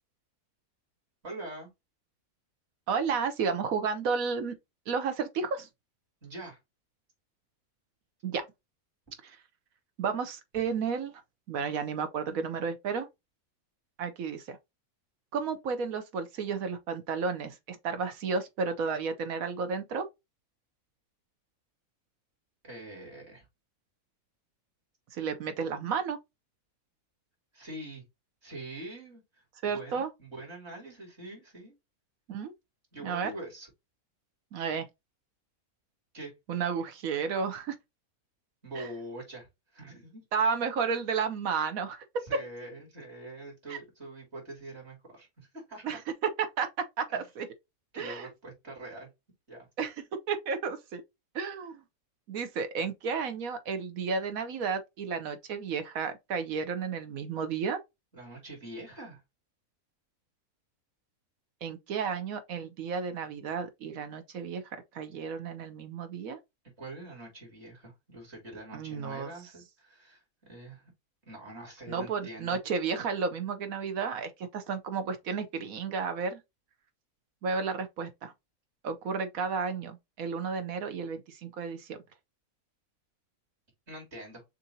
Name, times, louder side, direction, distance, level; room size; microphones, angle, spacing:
voice 1, 1.2-1.7 6.2-6.6 22.6-23.5 27.5-28.0 28.4-31.7 32.9-33.7 36.1-36.3 38.6-39.5 39.7-40.2 42.2-46.0 47.1-47.3 47.9-49.1 49.5-49.7 58.1-59.2 66.8-70.9 71.3-72.6 83.9-84.4, right 1 dB, 45° right, 2.9 m, -44 dB
voice 2, 2.9-4.5 4.9-5.7 8.2-8.4 9.2-9.4 10.0-11.1 11.5-13.1 14.0-14.6 15.3-20.1 25.1-26.2 29.6-30.1 32.3-32.5 33.0-33.3 34.5-34.9 36.5-37.7 38.7-38.9 40.3-42.0 43.7-43.8 45.8-46.0 46.4-47.5 48.0-48.3 49.8-49.9 50.3-51.0 51.3-51.8 52.3-57.8 61.6-64.6 64.9-66.4 68.7-69.3 71.9-76.4 77.4-78.3 78.8-82.0, right 5 dB, 70° right, 1.2 m, -32 dB
6.6 x 2.7 x 2.7 m
omnidirectional pair, 1.6 m